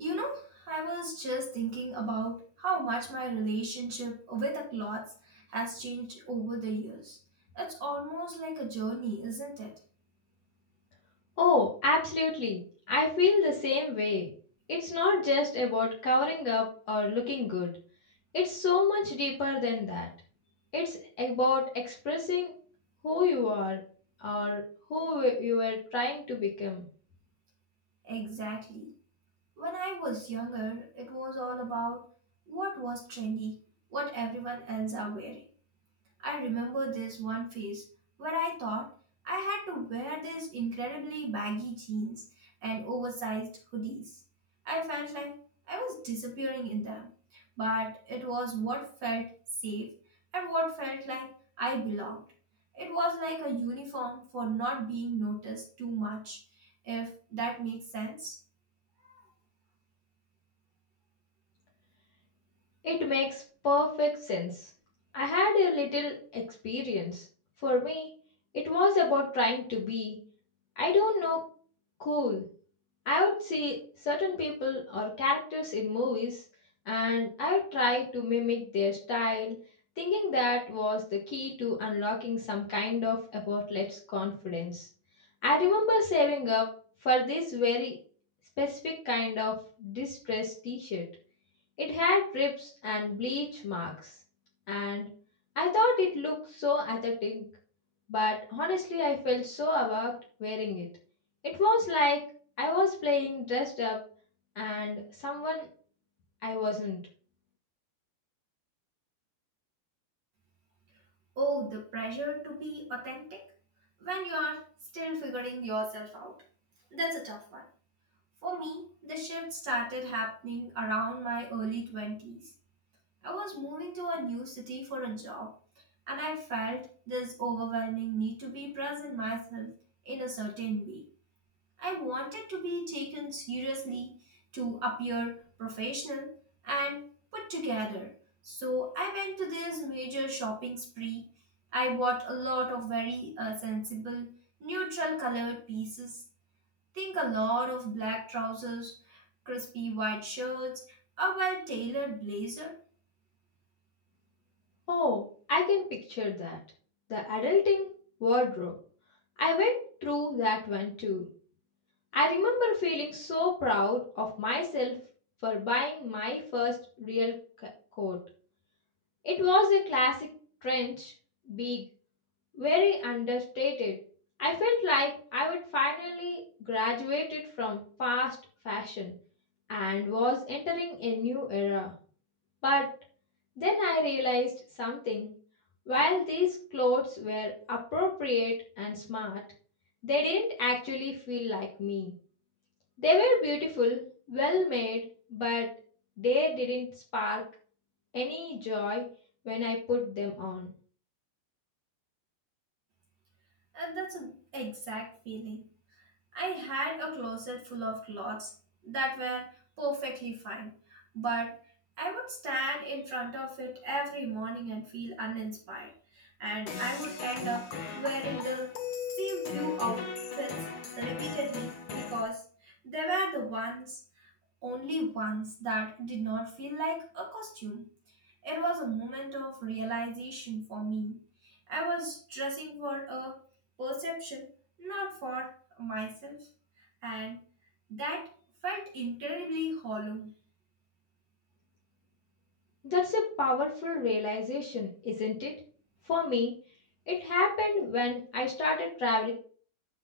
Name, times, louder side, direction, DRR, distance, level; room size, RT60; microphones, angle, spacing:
voice 1, 0.0-7.2 7.5-9.7 28.0-28.9 29.6-32.1 32.5-33.5 33.9-35.4 36.2-37.8 38.2-38.9 39.2-44.2 44.6-45.3 45.7-49.3 49.6-49.9 50.3-51.3 51.6-52.2 52.7-56.4 56.8-58.4 59.2-59.3 111.4-113.4 114.0-114.6 114.9-116.4 116.9-117.7 118.4-122.4 123.2-125.5 126.1-129.7 130.0-131.0 131.8-136.3 136.6-137.0 137.3-138.1 138.4-141.2 141.7-144.3 144.6-146.2 146.9-152.8 203.7-205.6 206.3-208.5 208.8-211.6 212.0-217.7 217.9-218.8 219.2-220.0 220.3-220.6 221.0-224.3 224.6-227.8 228.4-231.2 231.4-233.4 233.8-234.5 234.8-236.4 237.0-237.4 237.9-238.3 238.6-240.3, right 1 dB, 40° right, 0 dB, 3.3 m, -34 dB
voice 2, 11.4-12.6 12.9-14.3 14.7-17.7 18.3-20.1 20.7-22.5 23.0-23.8 24.2-24.6 24.9-26.8 62.8-64.7 65.1-67.3 67.6-68.1 68.5-70.2 70.8-71.4 72.0-72.4 73.1-73.8 74.1-76.4 76.9-79.6 80.0-84.9 85.4-86.7 87.0-88.0 88.6-91.0 91.8-94.1 94.7-95.1 95.6-97.4 98.1-100.1 100.4-100.9 101.4-102.2 102.6-104.0 104.6-105.7 106.4-107.0 154.9-156.6 157.1-157.9 158.2-158.7 159.4-161.3 162.1-164.9 165.4-167.3 168.0-168.2 169.2-170.3 170.6-171.1 171.5-171.8 172.6-174.0 174.4-178.4 178.6-179.1 179.7-181.9 182.6-182.9 183.6-184.5 184.8-185.3 185.9-189.4 190.0-192.1 193.0-195.0 195.3-195.7 196.2-196.9 197.1-197.4 198.1-199.0 199.5-200.7 242.8-245.5 246.1-246.5 247.1-249.3, left 3 dB, 45° left, -2 dB, 2.5 m, -29 dB
sound 1, 216.7-222.2, left 6 dB, 65° left, 1.3 m, -38 dB
12.5 x 5.3 x 5.9 m, 0.42 s
omnidirectional pair, 4.9 m